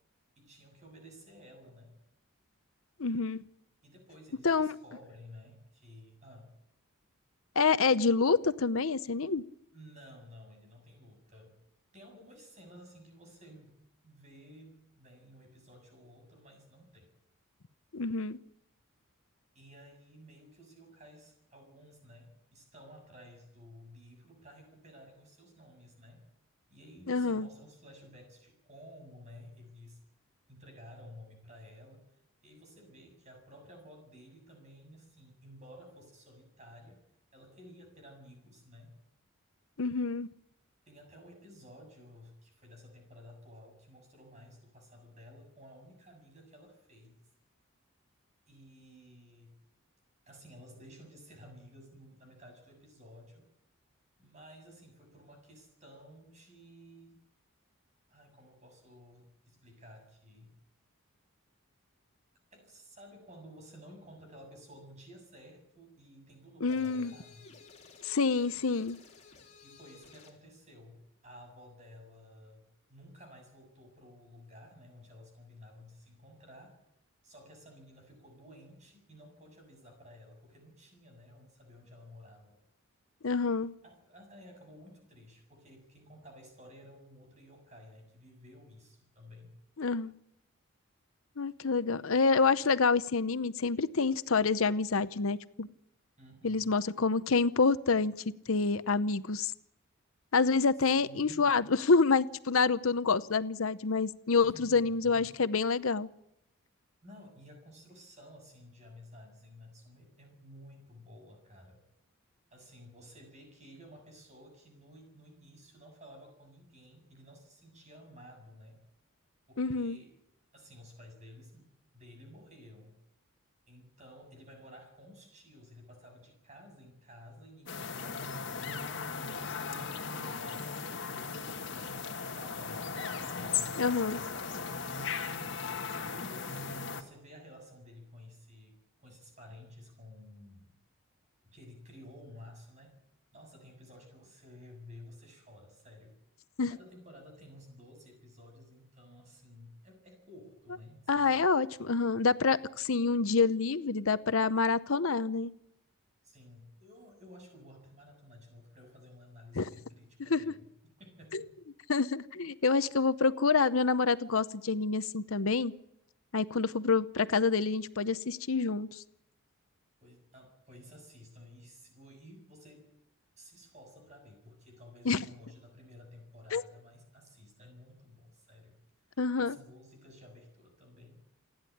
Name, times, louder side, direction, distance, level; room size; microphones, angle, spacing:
voice 1, 0.4-2.0 3.8-6.5 9.7-11.5 11.9-13.8 14.0-17.1 19.5-26.3 26.7-30.0 30.5-32.1 32.4-37.0 37.3-38.9 40.9-47.2 48.5-49.5 50.2-53.5 54.2-57.2 58.1-60.5 62.5-67.5 69.6-76.8 77.2-82.5 83.8-89.6 96.2-96.6 100.8-101.6 104.4-105.4 107.0-111.8 112.5-118.8 119.5-120.2 120.5-121.7 121.9-122.9 123.7-128.8 129.3-134.4 135.9-140.7 141.4-143.0 143.3-146.1 146.7-151.3 156.2-161.5 170.0-172.9 173.4-178.8 179.1-181.2, equal, 30° right, 7.5 m, -54 dB
voice 2, 3.0-3.4 4.4-4.7 7.6-9.4 17.9-18.4 27.1-27.5 39.8-40.3 66.6-67.1 68.0-69.0 83.2-83.7 89.8-90.1 91.4-95.7 96.4-98.1 98.5-99.5 100.3-106.1 119.6-120.0 133.8-134.2 146.6-146.8 151.1-155.5 159.6-159.7 160.3-160.5 161.3-161.4 161.9-165.7 166.3-169.0 175.1-175.2 176.5-176.6 179.2-179.6, left 4 dB, 75° left, 0.8 m, -27 dB
sound 1, 66.7-70.4, left 4 dB, 30° left, 3.8 m, -55 dB
sound 2, 127.7-137.0, left 5 dB, 55° left, 1.8 m, -37 dB
28.5 x 10.5 x 9.9 m
head